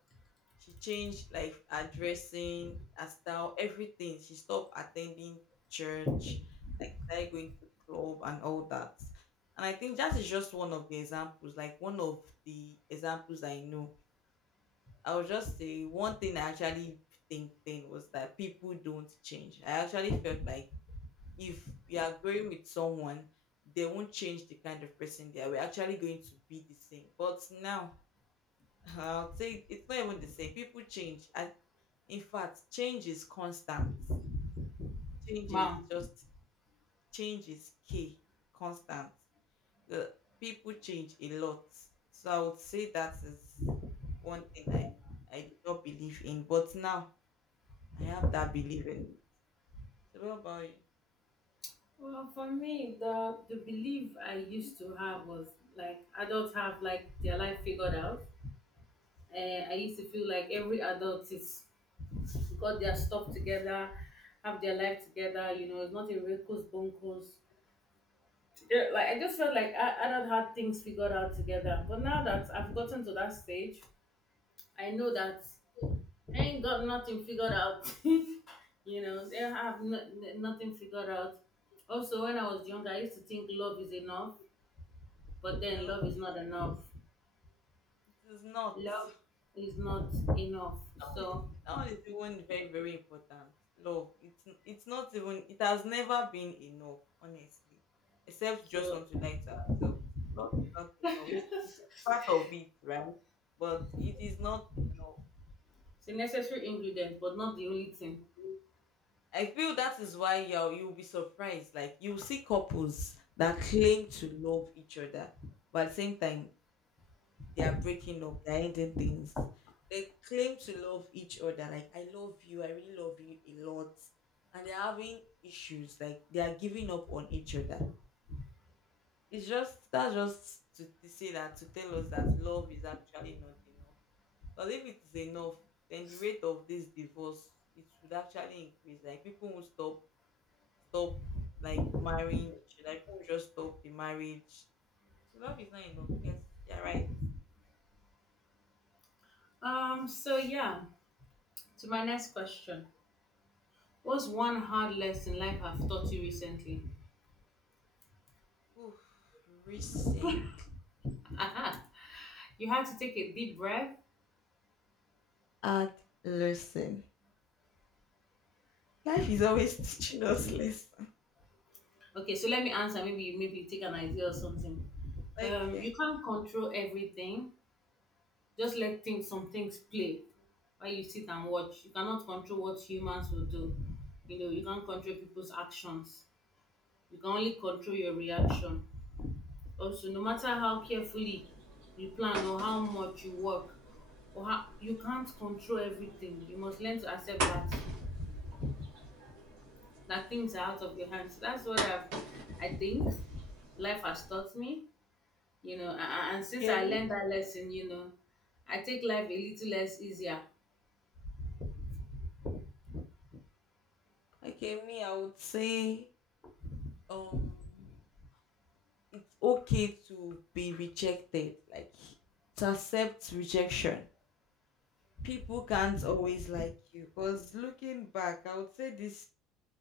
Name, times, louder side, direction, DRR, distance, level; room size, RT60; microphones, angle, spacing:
voice 1, 0.8-5.4 5.7-6.3 6.8-7.5 7.9-8.9 9.1-9.2 9.6-12.2 12.5-13.9 15.0-17.0 17.3-20.6 21.4-23.2 23.8-26.2 26.5-26.6 26.9-27.9 28.8-31.5 32.1-33.9 35.3-36.0 37.1-37.6 37.9-38.1 38.6-39.1 39.9-40.1 40.4-41.8 42.1-43.4 44.2-44.8 45.3-47.1 48.0-49.2 50.1-50.8 54.6-54.7 75.8-75.9 85.8-85.9 88.3-88.8 91.0-91.2 91.7-93.5 93.8-97.0 97.2-97.5 98.3-99.9 100.4-100.9 101.2-101.4 102.1-103.2 103.6-104.6 105.0-105.1 108.4-108.6 109.3-115.3 115.7-116.5 117.6-119.3 119.9-123.9 124.5-127.8 129.3-133.5 134.6-135.6 135.9-137.4 138.0-140.0 140.9-142.5 142.8-144.6 145.3-146.3 146.7-147.0 158.8-158.9 159.5-160.4 165.6-165.9 166.2-167.0 169.0-171.1 175.4-175.9 206.6-207.0 214.4-216.1 217.1-217.8 219.1-222.1 222.6-224.1 225.2-229.3, left 8 dB, 65° left, 5 dB, 0.3 m, -37 dB
voice 2, 6.0-6.4 6.6-7.1 33.8-35.1 35.4-35.8 43.6-44.2 44.7-44.9 47.9-48.3 52.0-58.2 59.3-61.6 62.1-67.3 68.7-73.9 74.8-75.4 75.8-76.0 76.3-81.4 81.9-84.3 85.4-86.8 88.7-89.1 89.5-90.8 91.1-91.8 98.7-99.0 99.6-100.6 101.0-102.4 104.0-104.5 104.7-104.9 106.1-108.2 113.7-113.8 117.6-117.8 119.0-119.1 127.5-127.7 131.9-132.4 136.1-136.2 141.6-142.2 146.0-146.4 146.9-147.3 149.6-150.9 151.8-152.8 154.0-156.9 159.8-160.6 161.0-164.0 169.2-169.3 170.4-170.5 172.0-177.5 178.6-180.2 180.8-184.0 184.2-186.2 187.1-188.8 189.1-189.4 189.8-191.4 192.0-193.8 194.3-198.9 200.1-203.2 203.8-204.9 205.6-208.1 208.7-210.5 211.4-212.6 212.9-213.0 216.7-216.9 217.3-217.5 225.2-225.3 226.5-226.6, left 2 dB, 15° left, 0 dB, 0.6 m, -36 dB
sound 1, 190.2-204.4, right 2 dB, 85° right, 0.7 m, -44 dB
2.5 x 2.1 x 2.5 m, 0.32 s
cardioid pair, 165°, 0 cm